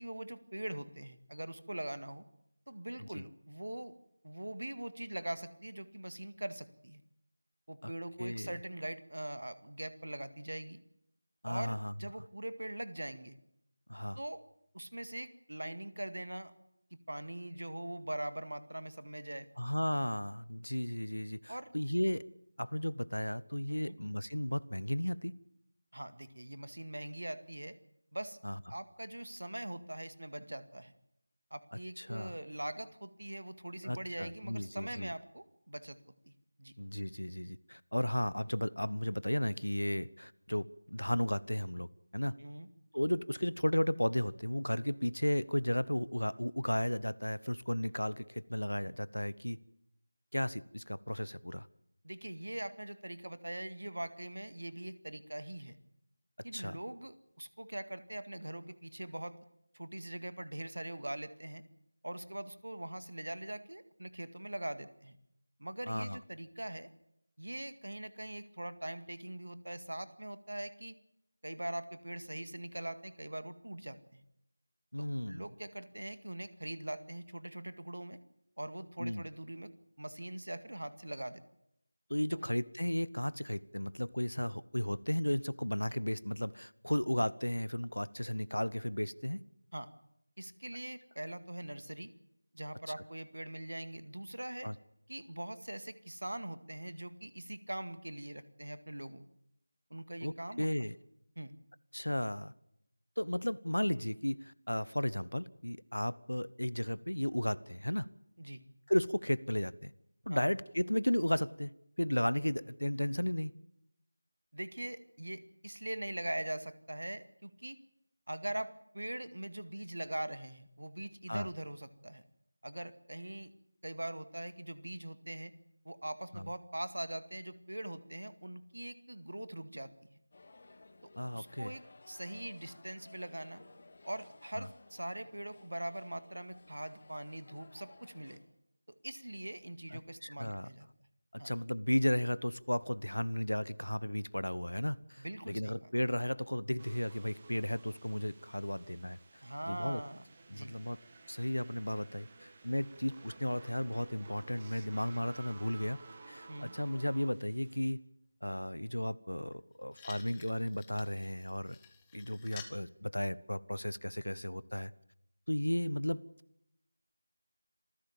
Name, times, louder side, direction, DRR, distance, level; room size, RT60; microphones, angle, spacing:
voice 1, 0.0-2.2 2.7-3.9 4.2-7.0 7.7-10.8 11.5-13.4 14.2-14.4 14.7-16.5 16.9-19.5 21.5-21.7 23.7-24.0 25.9-27.8 28.1-28.4 28.7-30.9 31.5-36.0 36.3-36.4 36.6-36.7 42.4-42.7 52.0-55.8 56.4-59.3 59.7-61.6 62.0-65.2 65.6-66.9 67.4-71.0 71.4-74.2 75.0-78.2 78.6-79.7 80.0-81.4 82.3-82.5 89.7-89.9 90.4-92.1 92.5-94.7 95.1-99.2 99.9-100.9 101.4-101.6 108.4-108.6 110.3-110.5 114.5-117.8 118.3-122.2 122.6-123.5 123.8-125.5 125.9-130.2 131.0-133.6 134.1-138.4 138.9-140.9 141.4-141.5 145.2-145.9 149.4-150.2 150.5-150.7 156.5-156.8, right 1 dB, 70° right, 11 dB, 1.9 m, -42 dB
voice 2, 8.2-8.5 11.4-11.9 13.9-14.2 19.6-22.3 22.6-25.3 28.4-28.6 32.0-32.3 33.8-35.1 36.8-42.4 42.9-49.6 50.3-51.7 56.5-56.8 65.9-66.2 74.9-75.5 79.0-79.2 82.1-89.4 94.6-94.7 100.2-101.0 101.9-102.5 103.2-108.1 108.9-109.9 110.3-111.7 112.0-113.5 121.3-121.5 126.3-126.5 131.2-131.7 134.6-134.7 139.9-140.7 141.3-149.2 149.7-150.0 150.5-151.0 151.3-156.0 156.3-158.0 158.4-161.8 162.1-164.9 165.5-166.2, left 1 dB, 85° left, 19 dB, 1.0 m, -34 dB
sound 1, 130.3-138.4, left 2 dB, 35° left, 2.7 m, -58 dB
sound 2, 146.8-157.9, right 3 dB, 30° right, 1.9 m, -55 dB
sound 3, 159.5-159.6 159.9-162.8 163.8-163.9, left 8 dB, 10° left, 1.1 m, -53 dB
26.5 x 15.5 x 7.2 m, 0.80 s
figure-of-eight pair, 170°, 0 cm